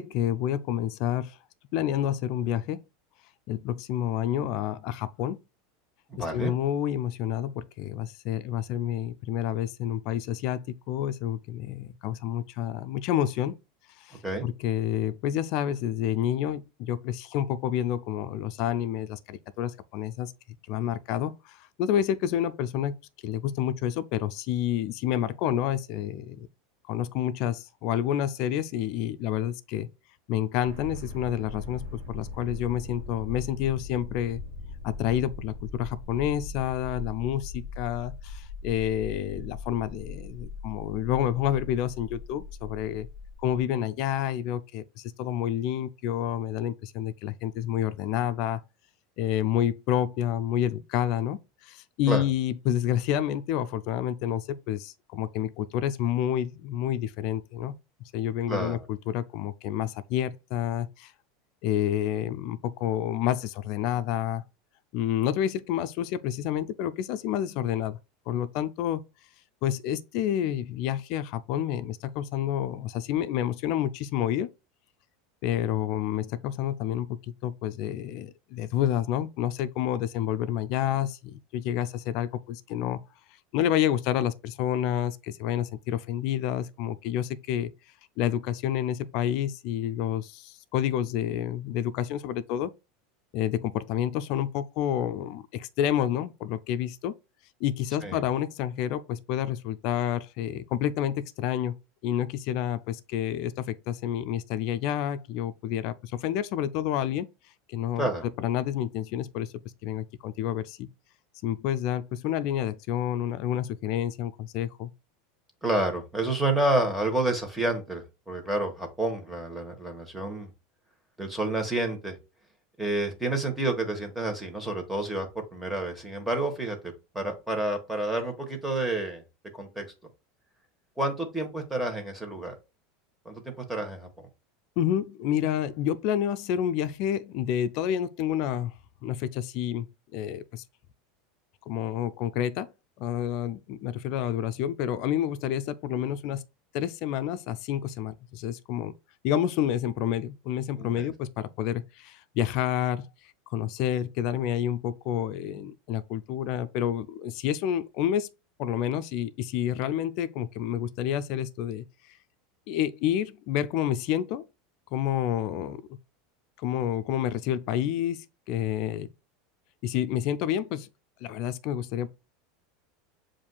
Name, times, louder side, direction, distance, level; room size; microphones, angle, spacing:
voice 1, 0.0-1.4 1.7-2.8 3.5-5.4 6.2-13.6 14.0-20.3 20.7-22.9 23.2-26.5 26.9-29.9 30.3-34.4 34.8-43.1 43.4-48.6 49.2-51.4 51.6-57.7 58.1-61.1 61.6-64.4 64.9-68.0 68.3-69.0 69.6-74.5 75.4-83.0 83.5-87.7 88.2-92.7 93.3-97.1 97.6-101.8 102.0-107.3 107.7-108.1 108.4-109.5 109.8-110.9 111.4-114.9 134.8-138.7 139.0-139.9 140.1-140.6 141.7-142.7 143.0-146.4 146.7-148.9 149.2-153.0 153.5-158.3 158.6-161.8 162.7-164.4 164.9-165.8 166.6-169.1 169.8-170.9 171.2-172.1, left 11 dB, 60° left, 0.3 m, -29 dB
voice 2, 6.1-6.5 14.2-14.5 52.1-52.2 58.5-58.9 98.0-98.2 108.0-108.3 115.6-120.5 121.2-122.2 122.8-129.2 129.5-129.9 131.0-132.5 133.2-134.1 150.8-151.1, right 2 dB, 5° right, 1.2 m, -29 dB
sound 1, 30.6-43.7, left 4 dB, 80° right, 1.3 m, -40 dB
7.1 x 2.6 x 2.2 m
hypercardioid pair, 105°, 0 cm